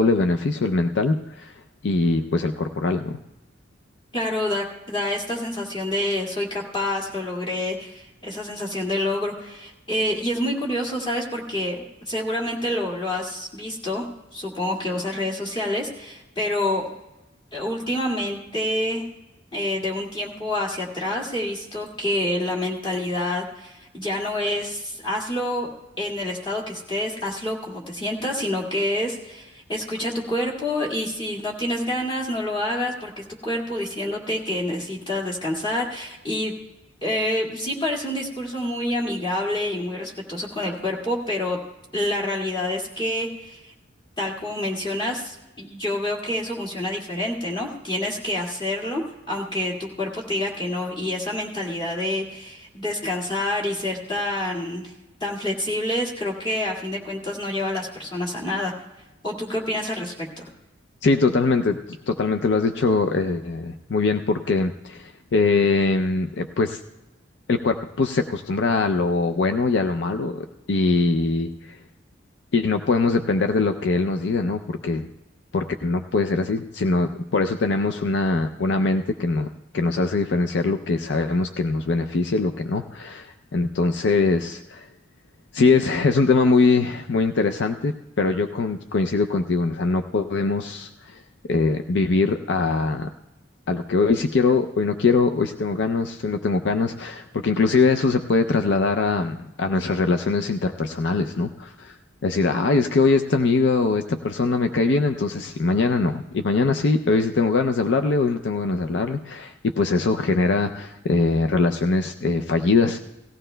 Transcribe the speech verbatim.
doble beneficio, el mental y pues el corporal, ¿no? Claro, da, da esta sensación de soy capaz, lo logré, esa sensación de logro. Eh, y es muy curioso, ¿sabes? Porque seguramente lo, lo has visto, supongo que usas redes sociales, pero últimamente, eh, de un tiempo hacia atrás, he visto que la mentalidad ya no es hazlo en el estado que estés, hazlo como te sientas, sino que es escucha tu cuerpo y si no tienes ganas, no lo hagas porque es tu cuerpo diciéndote que necesitas descansar. Y eh, sí parece un discurso muy amigable y muy respetuoso con el cuerpo, pero la realidad es que, tal como mencionas, yo veo que eso funciona diferente, ¿no? Tienes que hacerlo aunque tu cuerpo te diga que no. Y esa mentalidad de descansar y ser tan, tan flexibles, creo que a fin de cuentas no lleva a las personas a nada. ¿O tú qué opinas al respecto? Sí, totalmente, totalmente lo has dicho eh, muy bien porque eh, eh, pues el cuerpo pues, se acostumbra a lo bueno y a lo malo y, y no podemos depender de lo que él nos diga, ¿no? Porque, porque no puede ser así, sino por eso tenemos una, una mente que, no, que nos hace diferenciar lo que sabemos que nos beneficia y lo que no. Entonces... Sí, es, es un tema muy, muy interesante, pero yo con- coincido contigo, o sea, no podemos eh, vivir a, a lo que hoy sí quiero, hoy no quiero, hoy sí tengo ganas, hoy no tengo ganas, porque inclusive eso se puede trasladar a, a nuestras relaciones interpersonales, ¿no? Es decir, ay, es que hoy esta amiga o esta persona me cae bien, entonces sí, mañana no. Y mañana sí, hoy sí tengo ganas de hablarle, hoy no tengo ganas de hablarle. Y pues eso genera eh, relaciones eh, fallidas.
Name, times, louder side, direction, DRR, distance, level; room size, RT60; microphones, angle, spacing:
voice 1, 0.0-3.2 61.0-66.8 67.5-71.8 72.5-75.1 75.5-79.5 79.7-84.9 85.5-93.1 93.7-113.0, left 3 dB, 65° left, 7 dB, 0.5 m, -22 dB
voice 2, 4.1-16.9 17.5-19.0 19.5-25.7 26.0-36.5 37.0-41.6 41.9-43.7 44.2-54.9 55.2-58.7 59.2-60.5, left 1 dB, 25° left, -2 dB, 2.0 m, -27 dB
18.0 x 15.0 x 2.2 m, 0.99 s
head